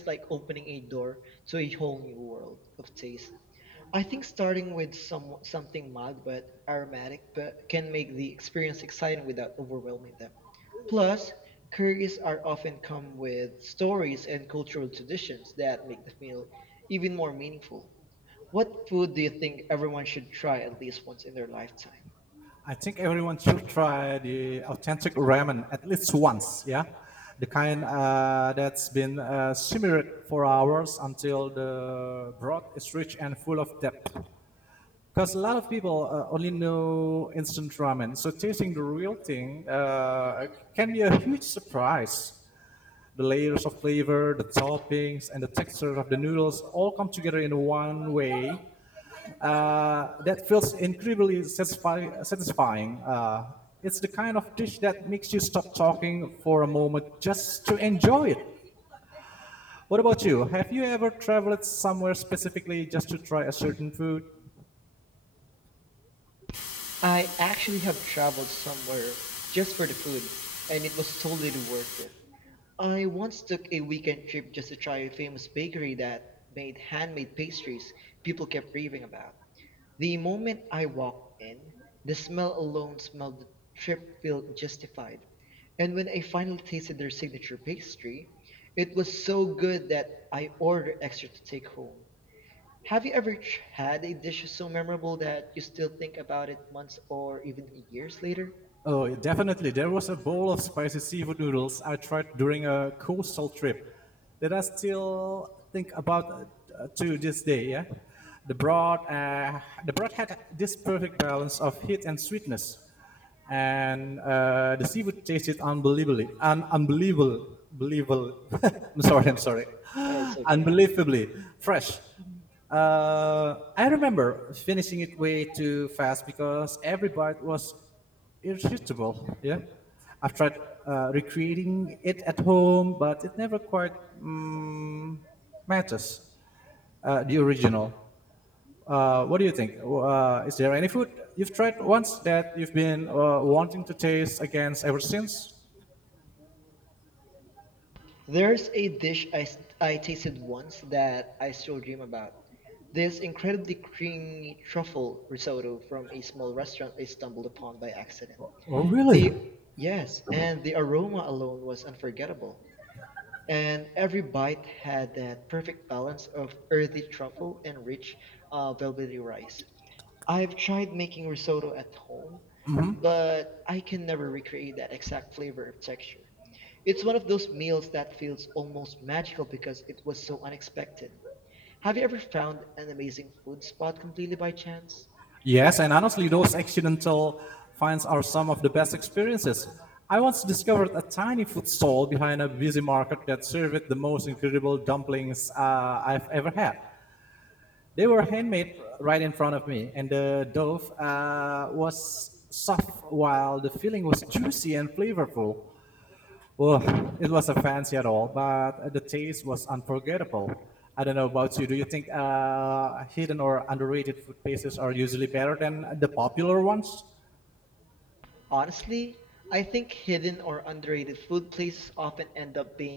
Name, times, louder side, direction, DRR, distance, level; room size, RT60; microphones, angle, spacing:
voice 1, 0.0-3.3 3.6-6.4 6.7-10.3 10.7-11.3 11.7-16.4 16.9-17.9 18.5-22.0 22.7-22.8 66.5-66.7 67.0-69.2 69.5-72.1 72.8-76.2 76.5-79.3 79.6-79.7 80.0-81.7 82.0-83.4 83.7-85.2 85.5-92.0 92.8-98.5 120.0-120.7 148.3-152.3 152.9-158.3 158.7-159.3 159.8-162.6 163.5-169.6 169.9-170.0 170.3-172.4 172.6-176.1 176.5-181.1 181.5-185.0 218.5-219.1 219.5-222.9, right 1 dB, 25° right, 5 dB, 1.5 m, -32 dB
voice 2, 22.4-30.0 30.3-34.2 35.1-42.3 43.2-48.6 49.0-53.5 53.8-58.4 59.1-64.2 98.8-103.7 104.4-105.5 105.7-107.9 108.1-112.7 113.5-117.4 117.7-122.0 122.2-122.4 122.7-127.7 128.4-129.6 130.2-135.2 135.5-136.2 137.0-137.9 138.9-145.5 158.4-159.3 160.3-160.5 163.0-163.4 172.6-173.0 174.2-174.3 181.2-181.3 185.4-196.7 198.0-205.5 206.2-210.6 211.0-214.1 214.4-217.0, right 1 dB, 10° right, 0 dB, 1.0 m, -27 dB
sound 1, 66.5-72.1, left 6 dB, 90° left, 3.2 m, -37 dB
29.5 x 18.0 x 8.6 m, 0.75 s
head